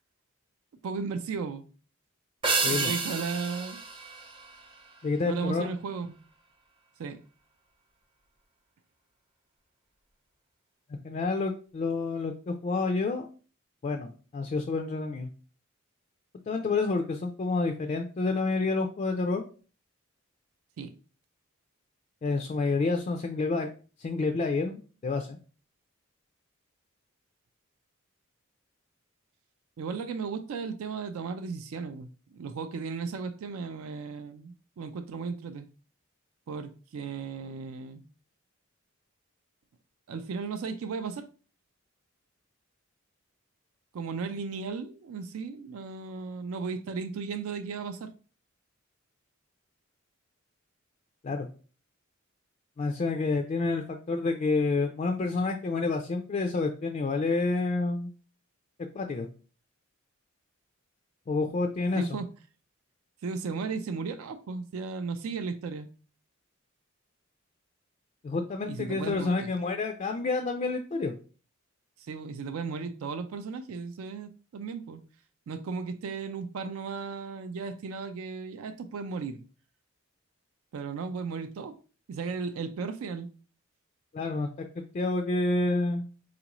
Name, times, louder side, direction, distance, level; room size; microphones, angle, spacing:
voice 1, 0.8-1.7 2.6-3.8 5.3-6.1 7.0-7.2 20.8-20.9 29.8-35.7 36.5-38.0 40.1-41.3 43.9-48.1 62.0-62.3 63.2-65.9 68.7-69.5 72.0-75.0 75.5-79.4 80.7-81.7 82.1-83.3, right 5 dB, 85° right, 0.4 m, -35 dB
sound 1, 2.4-5.1, right 4 dB, 25° right, 0.5 m, -30 dB
voice 2, 5.0-5.7 11.0-13.3 13.8-15.3 16.5-19.4 22.2-23.7 24.0-25.4 51.2-51.5 52.8-58.1 58.9-59.3 61.3-62.2 68.2-71.1 84.1-84.5 84.8-86.0, left 3 dB, 35° left, 0.3 m, -29 dB
3.9 x 2.5 x 2.9 m
head